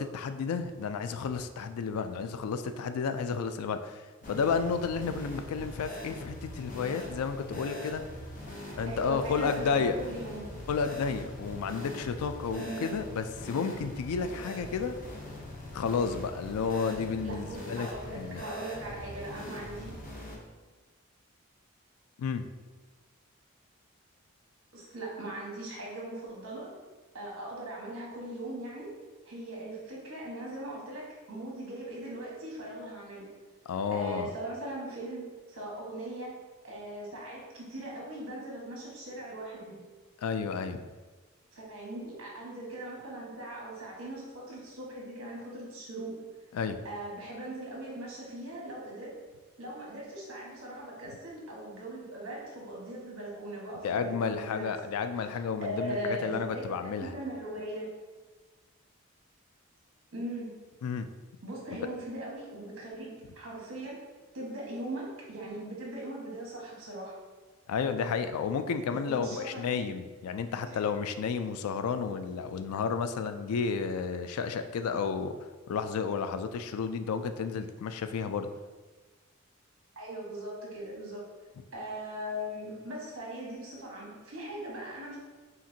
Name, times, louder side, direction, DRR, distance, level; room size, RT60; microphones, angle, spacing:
voice 1, 0.0-8.0 8.8-10.0 10.7-14.9 15.7-18.4 22.2-22.5 33.7-34.3 40.2-40.9 46.5-46.8 53.8-57.1 60.8-61.1 67.7-75.3 75.7-78.5, left 5 dB, 90° left, 9 dB, 0.3 m, -32 dB
sound 1, 4.2-20.3, left 1 dB, 40° left, 0.8 m, -42 dB
voice 2, 8.9-10.5 12.6-12.9 17.2-20.0 24.7-26.7 27.1-28.9 29.2-33.3 33.9-36.4 36.6-39.8 41.5-46.1 46.8-49.1 49.6-54.8 55.2-56.7 57.0-57.9 60.1-60.5 61.4-64.0 64.3-67.2 68.9-69.8 70.6-70.8 80.0-81.2 81.7-85.2, right 1 dB, 70° right, -3 dB, 1.2 m, -40 dB
5.7 x 2.5 x 2.7 m, 1.3 s
head